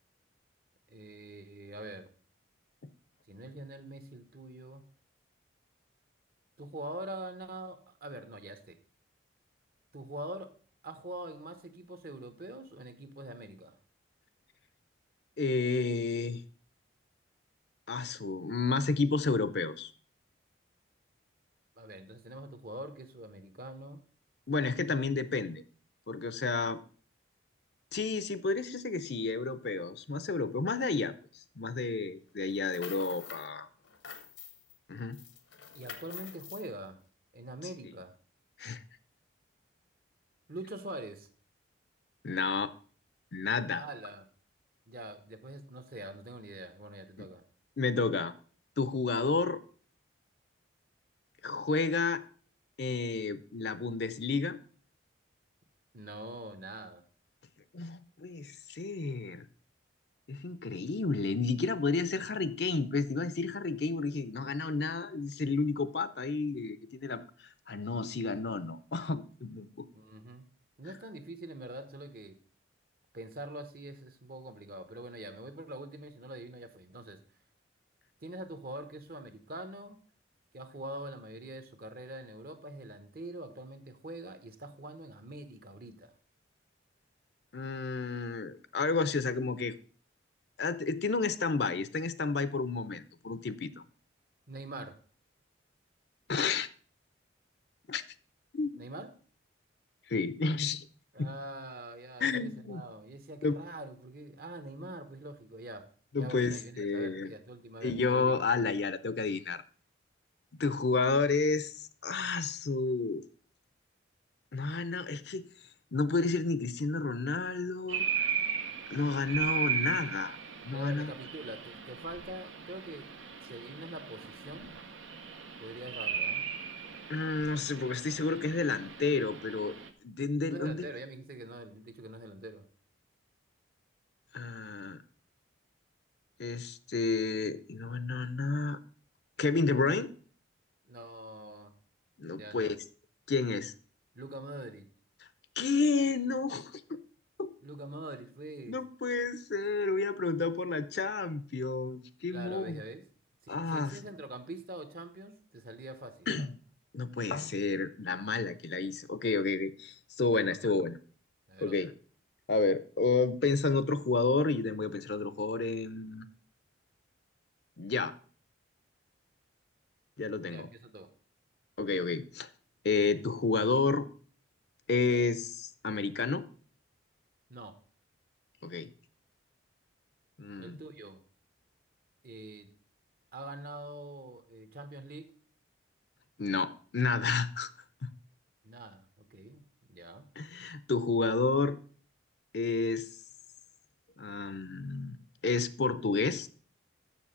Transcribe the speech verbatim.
Eh, a ver, si no es Lionel Messi el tuyo, ¿tu jugador ha ganado? A ver, no, ya esté. ¿Tu jugador ha jugado en más equipos europeos o en equipos de América? Eh, asu, más equipos europeos. A ver, entonces tenemos a tu jugador que es sudamericano. Bueno, es que también depende, porque, o sea, sí, sí, podría decirse que sí, europeos, más europeos, más de allá, pues, más de, de allá, de Europa. Ujú. Y actualmente juega en Sí. América. Lucho Suárez. No, nada. Ala. Ya, después no sé, no tengo ni idea. Bueno, ya te toca. Me toca. ¿Tu jugador juega eh, la Bundesliga? No, nada. No puede ser. Es increíble. Ni siquiera podría ser Harry Kane. Pues iba a decir Harry Kane porque dije, no ha ganado nada. Es el único pata ahí que, que tiene la. Ah, no, sí ganó, no. Ujú. No es tan difícil en verdad, solo que pensarlo así es, es un poco complicado. Pero bueno, ya, me voy por la última y si no lo adivino ya fue. Entonces, tienes a tu jugador que es sudamericano, que ha jugado la mayoría de su carrera en Europa, es delantero, actualmente juega y está jugando en América ahorita. Mm, algo así, o sea, como que ah, t- tiene un stand-by, está en stand-by por un momento, por un tiempito. Neymar. ¿Neymar? Sí. Ah, ya, estoy lesionado. Y decía, qué No, raro, porque. Ah, Neymar, pues lógico, ya. no Ya, bueno, me puedes. vienes a ver, Eh, ya, tu última y vez. yo, a la Yara, tengo que adivinar. Tu jugador es. Ah, su. No, no, es que no podría ser ni Cristiano Ronaldo. No ha ganado nada. No A ha ver, ganado. recapitula, te, te falta, creo que si adivinas la posición, podrías darle, ¿ah? Mm, no sé, porque estoy seguro que es delantero, pero. ¿De, de- No es delantero, dónde? ya me dijiste que no, he dicho que no es delantero. Ah, este. No, no, no. ¿Kevin De Bruyne? No, No, ya no. pues. ¿Quién es? Luka Modric. ¿Qué? No, Luka Modric, pues. no puede ser. Voy a preguntar por la Champions. ¿Qué Claro, ¿ves? ¿Ya mon? ves? Si, si Ah, decías centrocampista o Champions, te salía fácil. no puede ser. La mala que la hizo. Ok, ok, ok. Estuvo buena, estuvo buena. A ver, Ok. otra. A ver, oh, piensa en otro jugador y yo también voy a pensar en otro jugador en. Ya, ya lo Ya, tengo. empieza todo. Ok, ok. Eh, ¿tu jugador es americano? No, Ok. el Mm, tuyo. eh, ¿Ha ganado eh, Champions League? no, nada. Nada, ok, ya. ¿Tu jugador es, am, es portugués?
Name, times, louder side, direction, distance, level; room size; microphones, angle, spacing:
voice 1, 0.9-2.1 3.3-4.8 6.6-8.8 9.9-10.5 10.8-13.8 21.8-24.0 35.7-37.0 37.3-38.1 40.5-41.3 43.8-44.3 44.9-47.4 55.9-57.0 69.9-70.5 70.8-72.4 73.1-77.2 78.2-80.0 80.5-86.2 94.5-95.0 98.8-99.1 101.1-105.9 106.2-108.4 120.7-123.1 123.4-124.7 125.6-126.4 130.4-132.6 139.7-140.0 140.9-141.7 142.3-142.7 144.1-144.9 147.6-148.8 152.3-153.0 153.4-156.5 160.3-160.7 161.5-161.8 170.5-171.1 177.5-177.7 180.6-181.2 182.2-182.7 183.3-185.3 188.6-190.3, right 1 dB, 50° right, 1.0 m, -44 dB
voice 2, 15.4-16.4 17.9-19.9 24.5-25.6 26.1-26.8 27.9-31.1 31.6-33.7 34.9-35.2 38.6-38.8 42.2-42.7 43.3-43.8 47.8-48.3 48.8-49.6 51.4-52.2 52.8-54.6 57.7-59.5 60.3-67.2 67.7-69.8 87.5-89.8 90.6-93.7 96.3-96.7 97.9-98.0 98.5-98.8 100.1-100.9 101.2-101.3 102.2-102.8 103.4-103.6 106.1-107.3 107.8-109.6 110.6-113.2 114.5-115.5 115.9-118.3 118.9-120.4 120.6-121.1 127.1-129.8 130.0-130.9 134.3-135.0 136.4-138.8 139.4-140.1 142.2-142.8 143.3-143.7 145.6-147.0 147.4-147.5 148.7-152.8 153.5-154.0 156.3-156.6 156.9-161.0 161.6-161.9 162.5-166.2 167.8-168.2 170.2-170.7 171.8-172.5 172.8-174.1 174.9-176.5 178.6-178.9 180.4-180.8 186.4-187.7 190.4-191.8 192.5-193.1 194.2-195.2 195.4-196.5, left 4 dB, 60° left, 0.6 m, -31 dB
sound 1, 32.5-33.5 33.8-34.8 35.1-36.7, left 7 dB, 80° left, 0.9 m, -46 dB
Night Bird Atmos, 117.9-129.9, right 7 dB, 90° right, 0.9 m, -37 dB
7.2 x 6.6 x 5.6 m
head